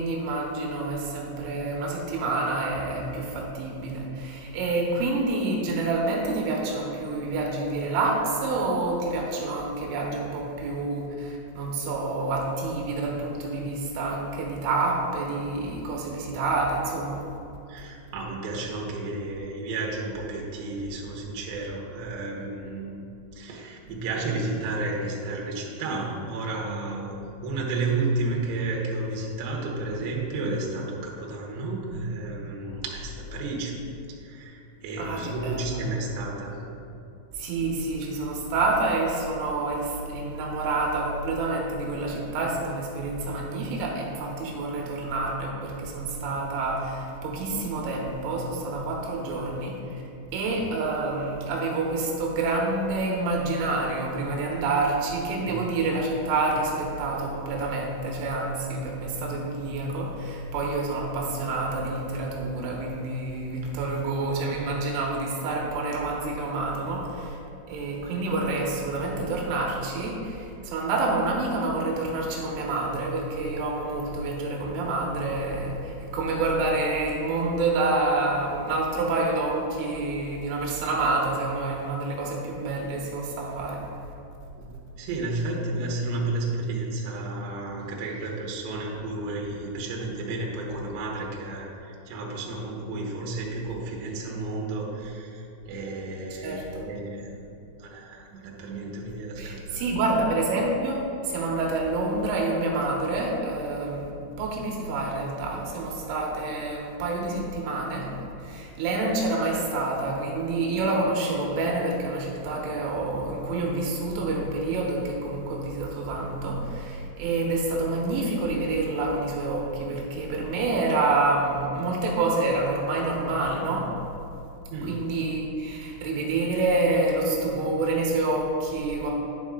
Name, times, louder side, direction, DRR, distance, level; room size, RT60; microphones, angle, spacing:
voice 1, 0.0-17.2 35.0-35.8 37.4-50.0 50.3-67.4 67.7-83.9 96.4-96.8 99.4-104.1 104.4-108.1 108.4-123.9 124.8-129.1, right 2 dB, 90° right, -1 dB, 3.5 m, -28 dB
voice 2, 17.7-22.9 23.3-33.8 34.2-36.6 50.4-50.6 55.4-55.6 84.5-97.3 97.8-99.9 124.7-125.0, right 2 dB, 70° right, -1 dB, 3.0 m, -32 dB
10.5 x 5.3 x 3.7 m, 2.7 s
omnidirectional pair, 5.7 m